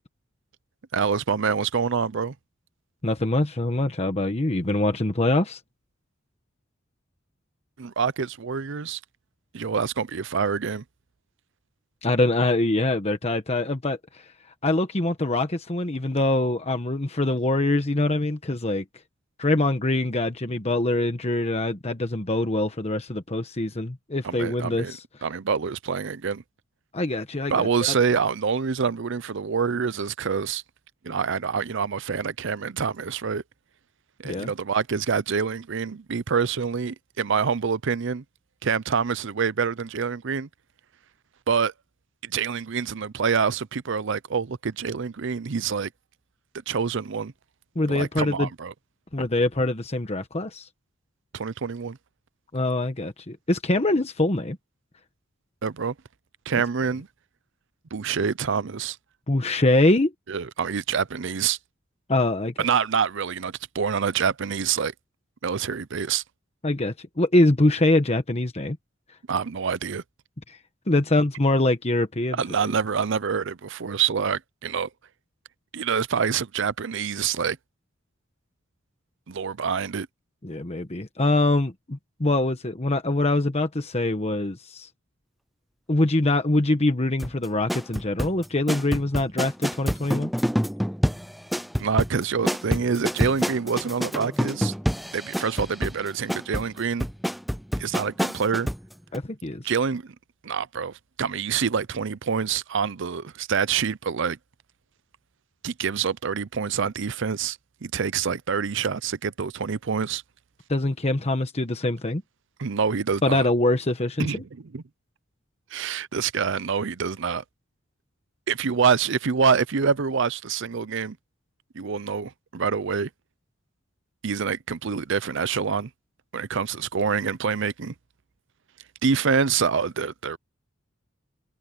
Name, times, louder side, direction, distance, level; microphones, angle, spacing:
voice 1, 0.9-2.3 7.8-9.0 9.5-10.8 24.2-25.0 25.2-26.4 27.5-30.6 31.0-33.4 34.2-38.2 38.6-40.5 41.5-41.7 42.2-45.9 46.7-47.3 47.9-48.7 51.3-52.0 55.6-55.9 56.5-57.1 57.9-59.0 60.3-61.6 62.6-64.9 65.4-66.2 69.3-70.0 72.3-74.9 75.7-77.6 79.3-80.1 91.8-94.7 95.1-97.1 97.8-98.7 99.6-100.1 100.4-104.4 105.6-110.2 112.6-113.5 114.2-114.8 115.7-117.4 118.5-121.2 121.7-123.1 124.2-125.9 126.3-127.9 129.0-130.4, right 6 dB, 65° right, 0.6 m, -26 dB
voice 2, 3.0-5.6 12.0-14.2 14.6-18.8 19.4-25.0 26.9-27.9 34.2-34.5 47.7-48.5 49.1-50.7 52.5-54.6 59.3-60.1 62.1-62.6 66.6-68.8 70.9-72.4 80.4-84.9 85.9-90.3 99.1-99.6 110.7-112.2 113.2-114.4, left 2 dB, 30° left, 1.2 m, -24 dB
sound 1, 87.2-98.9 99.1-99.2, equal, ahead, 0.4 m, -27 dB
head